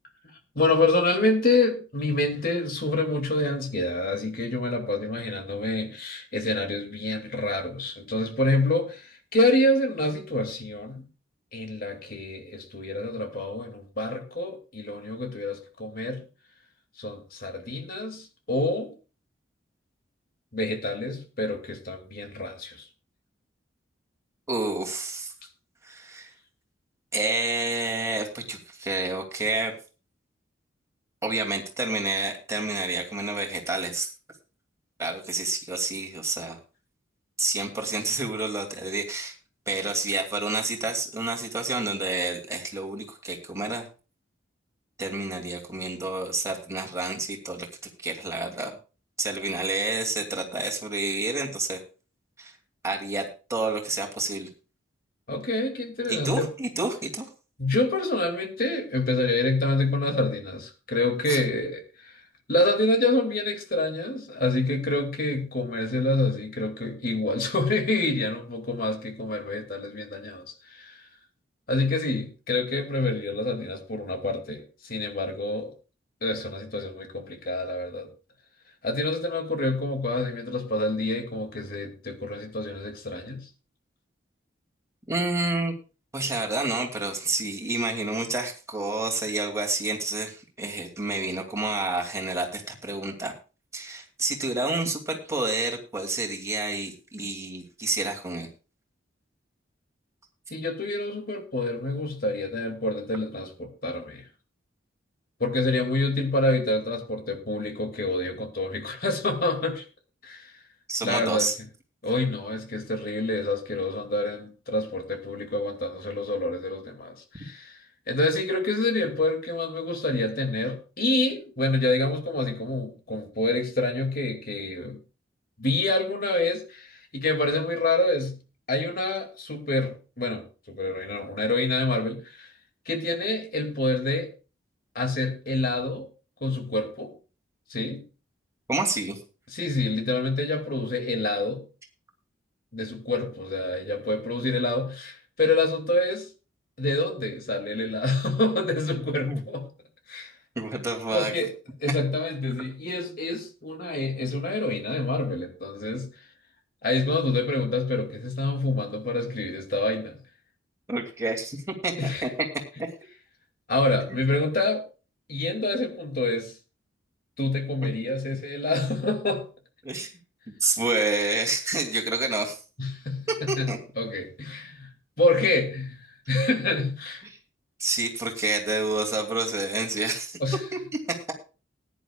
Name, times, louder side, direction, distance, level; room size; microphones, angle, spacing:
voice 1, 0.6-11.0 11.5-16.2 17.0-18.9 20.5-22.9 55.3-56.5 57.6-62.2 62.5-71.0 71.7-75.7 76.2-78.1 78.8-83.5 100.5-104.3 105.4-109.8 110.2-110.6 111.0-111.5 112.0-117.8 118.1-125.0 125.6-128.4 128.7-132.5 132.9-134.3 134.9-136.1 136.4-137.1 137.7-138.0 139.5-141.6 142.7-146.3 146.8-149.7 150.1-150.3 151.1-151.5 151.8-156.1 156.8-160.2 162.0-162.3 163.7-164.8 165.3-166.5 167.4-169.4 172.8-173.3 173.6-174.9 175.2-177.3 180.4-180.6, left 2 dB, 50° left, 2.3 m, -27 dB
voice 2, 24.5-25.3 25.8-26.3 27.1-29.7 31.2-34.1 35.0-36.6 37.4-39.3 39.7-43.9 45.0-47.7 48.0-48.7 49.2-51.8 52.4-52.5 52.8-54.5 56.1-57.2 61.3-61.4 85.1-85.7 86.1-93.3 93.7-98.5 110.9-111.5 138.7-139.2 149.3-149.4 150.6-151.3 160.9-162.3 167.8-167.9 169.8-170.1 170.6-172.6 173.5-173.8 177.8-180.4, right 2 dB, 15° right, 2.5 m, -29 dB
20.0 x 10.5 x 2.4 m
head